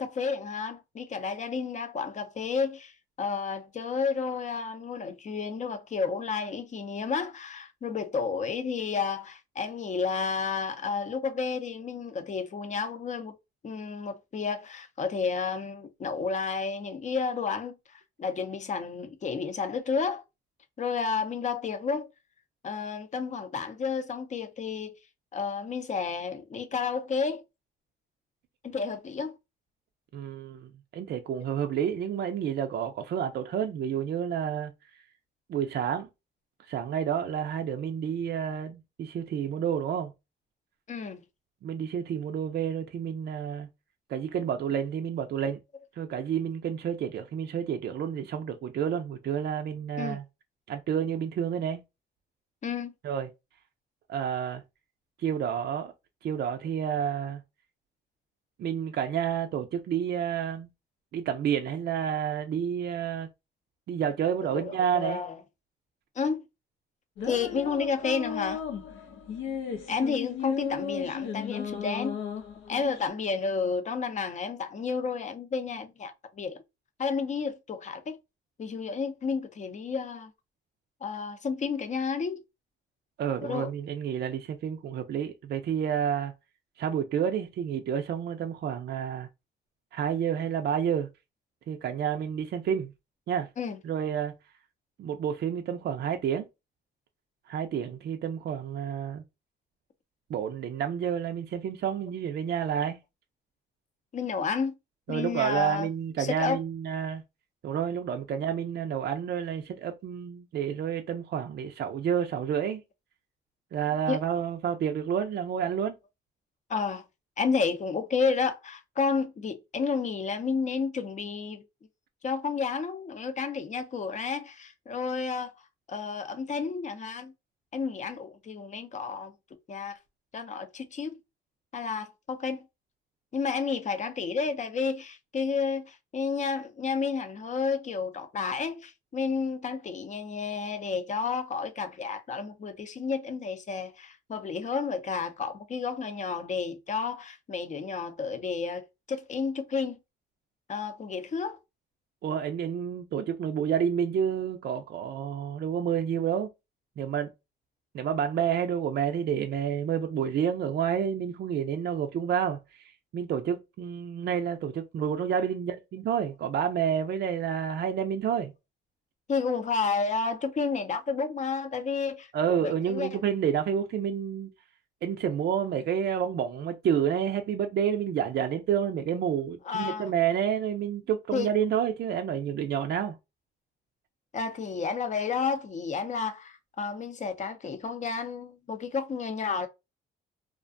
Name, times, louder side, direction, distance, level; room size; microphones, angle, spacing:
voice 1, 0.0-13.3 13.6-20.2 20.8-22.1 22.6-24.9 25.3-27.4 28.6-29.4 40.9-41.2 50.0-50.2 52.6-52.9 64.5-65.4 66.2-66.4 67.2-68.6 69.9-72.2 72.7-76.6 77.0-78.2 78.6-80.3 81.0-82.4 83.4-83.7 93.6-93.8 104.1-104.7 105.1-105.9 106.2-106.6 114.1-114.2 116.7-117.1 117.4-121.6 122.2-125.5 125.9-127.3 127.7-129.3 129.7-130.0 130.3-131.2 131.7-132.6 133.3-150.0 150.7-151.6 169.3-172.3 172.6-173.2 179.7-180.1 181.3-181.5 184.3-189.7, left 5 dB, 35° left, 0.6 m, -31 dB
voice 2, 30.1-34.7 35.5-36.1 36.6-40.1 41.6-43.7 44.1-45.6 46.0-50.2 50.7-51.8 53.0-53.3 54.1-54.6 55.2-55.9 56.2-57.4 58.6-60.7 61.1-63.3 63.9-65.2 83.2-86.3 86.8-89.3 89.9-91.1 91.7-92.9 93.3-93.5 93.8-94.3 95.0-96.4 97.5-99.2 100.3-103.0 105.1-107.2 107.6-112.8 113.7-116.0 152.2-156.5 157.0-157.3 157.9-168.5 172.3-174.5 175.0-183.2, right 8 dB, 55° right, 0.4 m, -29 dB
sound 1, 67.2-73.1, left 7 dB, 80° left, 0.7 m, -35 dB
2.4 x 2.2 x 2.4 m
cardioid pair, 90°, 20 cm